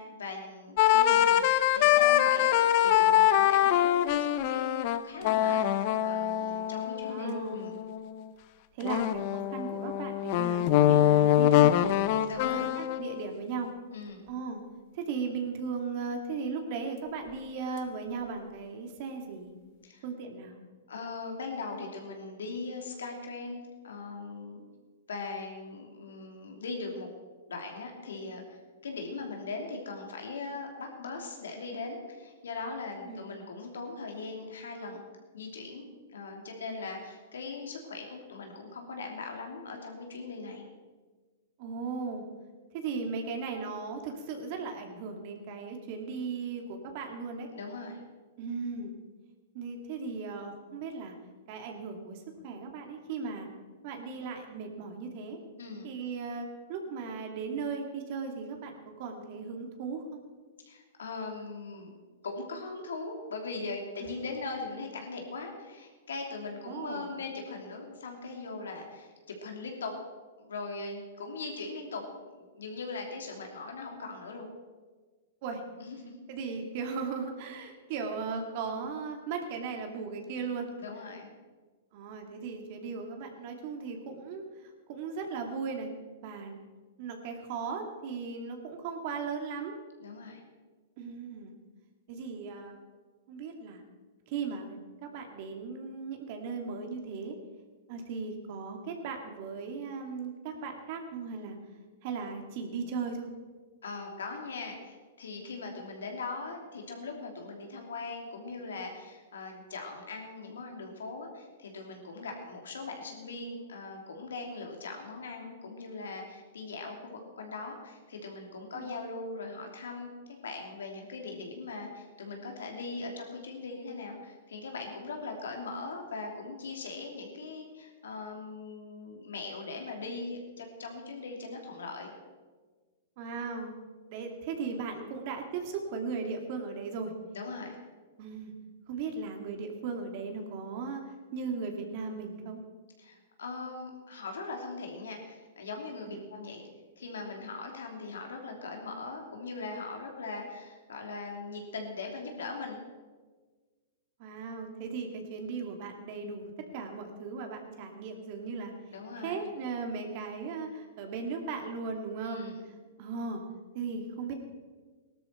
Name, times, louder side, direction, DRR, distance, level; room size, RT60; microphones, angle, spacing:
voice 1, 0.0-5.6 6.0-7.8 12.2-12.7 13.9-14.2 19.8-20.0 20.9-24.6 25.1-27.1 27.5-35.0 35.3-40.6 47.5-48.0 55.6-55.9 60.7-61.9 62.2-69.9 70.4-72.1 72.3-74.5 75.8-76.1 80.8-81.3 90.0-90.4 103.8-120.1 120.4-132.1 137.3-137.8 143.0-146.6 147.0-152.8 158.9-159.5 162.2-162.6, left 3 dB, 80° left, 2 dB, 3.0 m, -40 dB
sound 1, 0.8-8.1 8.8-13.3, left 12 dB, 50° left, 0.7 m, -24 dB
voice 2, 7.0-7.7 8.7-12.0 12.4-13.7 14.3-14.6 14.9-19.5 20.0-20.6 33.1-33.3 41.6-42.2 42.7-47.5 48.4-48.9 49.5-51.2 51.5-53.5 53.8-55.4 55.8-60.2 64.0-64.2 66.6-67.1 75.4-75.6 76.3-80.7 81.9-85.9 86.2-86.6 87.0-89.8 91.0-91.6 92.1-92.8 93.3-93.8 94.3-97.3 97.9-101.6 102.0-103.3 118.7-118.9 133.2-133.7 134.1-137.1 138.2-138.5 138.9-142.6 146.1-146.2 154.2-158.7 159.2-163.4 163.7-164.3, right 5 dB, 50° right, 3 dB, 2.6 m, -37 dB
18.0 x 12.5 x 4.6 m, 1.4 s
hypercardioid pair, 115°, 0 cm